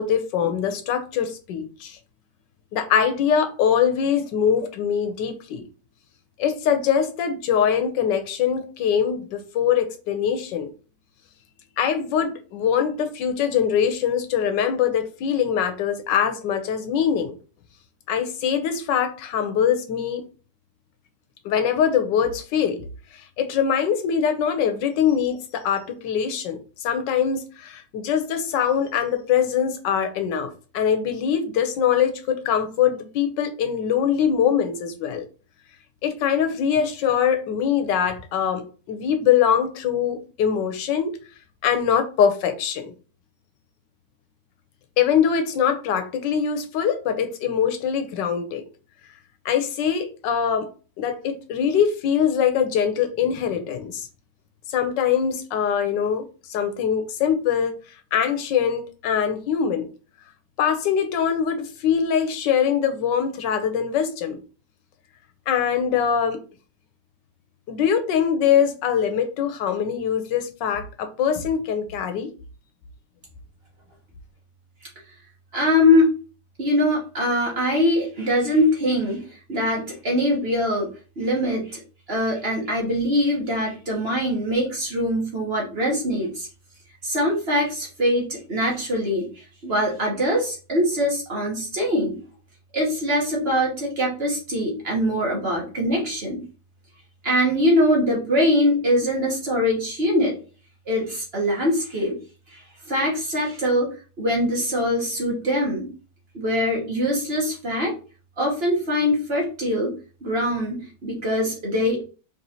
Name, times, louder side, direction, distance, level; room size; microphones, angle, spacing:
voice 1, 0.0-2.0 2.7-5.6 6.4-10.7 11.8-17.3 18.1-20.2 21.4-22.8 23.1-35.3 36.0-41.1 41.6-42.9 45.0-48.6 49.4-50.7 51.0-54.1 54.7-57.7 58.1-59.9 60.6-64.4 65.5-66.4 67.7-72.3, left 8 dB, 90° left, 1.4 m, -23 dB
voice 2, 75.5-76.1 76.6-80.9 81.2-81.8 82.1-86.5 87.0-92.2 92.7-96.4 97.2-100.3 100.9-102.2 102.5-103.9 104.2-105.9 106.3-107.9 108.4-109.9 110.2-112.0, left 1 dB, 40° right, 1.3 m, -23 dB
4.2 x 3.2 x 2.7 m
omnidirectional pair, 1.9 m